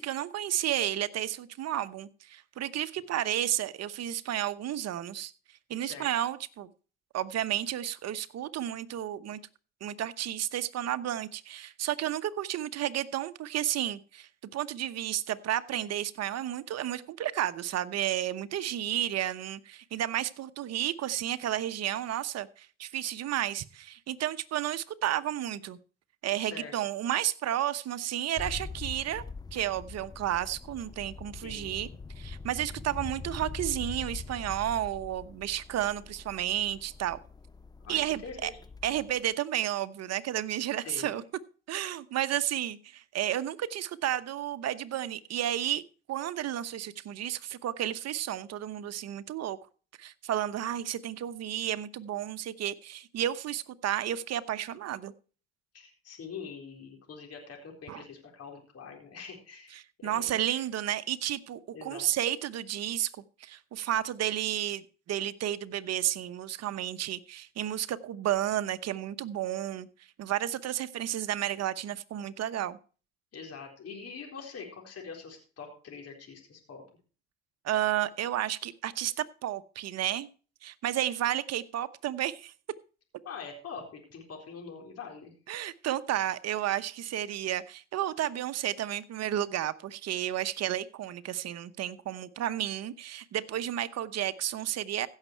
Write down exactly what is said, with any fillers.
que eu não conhecia ele até esse último álbum. Por incrível que pareça, eu fiz espanhol há alguns anos. E no Certo. espanhol, tipo, obviamente eu, es- eu escuto muito, muito, muito artista hispanohablante. Só que eu nunca curti muito reggaeton, porque assim, do ponto de vista para aprender espanhol é muito, é muito complicado, sabe? É muita gíria, não- ainda mais Porto Rico, assim, aquela região, nossa, difícil demais. Então, tipo, eu não escutava muito é, Certo. reggaeton. O mais próximo, assim, era a Shakira, que é óbvio, é um clássico, não tem como Sim. fugir. Mas eu escutava muito rockzinho, espanhol, mexicano principalmente e tal. E Ah, que R- interessante. é- R B D também, óbvio, né? Que é da minha geração. Sim. Mas assim, é, eu nunca tinha escutado o Bad Bunny. E aí, quando ele lançou esse último disco, ficou aquele frisson, todo mundo assim, muito louco. Falando, ai, você tem que ouvir, é muito bom, não sei o quê. E eu fui escutar e eu fiquei apaixonada. Sim, e inclusive até a campanha que ele fez pra Calvin Klein, né? Nossa, é É, lindo, né? E tipo, o exato. conceito do disco, o fato dele dele ter ido beber assim, musicalmente, em música cubana, que é muito bom, em várias outras referências da América Latina, ficou muito legal. Exato. E, e você, qual que seria os seus top três artistas pop? Ah, eu acho que artista pop, né? Mas aí vale K-pop também? Ah, é pop, tem pop no nome, vale. Então tá, eu acho que seria. Eu vou botar a Beyoncé também em primeiro lugar, porque eu acho que ela é icônica, assim, não tem como, pra mim, depois de Michael Jackson, seria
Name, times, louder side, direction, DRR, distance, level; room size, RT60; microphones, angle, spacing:
voice 1, 0.0-5.3 5.7-6.7 7.1-9.4 9.8-25.8 26.2-29.2 29.5-31.9 32.2-37.2 37.9-38.5 38.8-41.2 41.7-45.8 46.1-49.6 50.0-55.1 57.9-58.0 59.7-63.1 63.4-69.9 70.2-72.8 77.6-80.3 80.6-82.5 85.5-95.1, right 12 dB, 55° right, 13 dB, 1.0 m, -32 dB
voice 2, 26.4-26.7 31.4-31.7 37.8-38.4 40.8-41.1 55.7-60.6 61.7-62.1 73.3-76.8 83.2-85.3, left 5 dB, 50° left, 1 dB, 4.0 m, -44 dB
sound 1, 28.4-39.2, left 4 dB, 15° left, 0.5 m, -43 dB
15.5 x 6.6 x 4.5 m, 0.37 s
supercardioid pair, 70°, 31 cm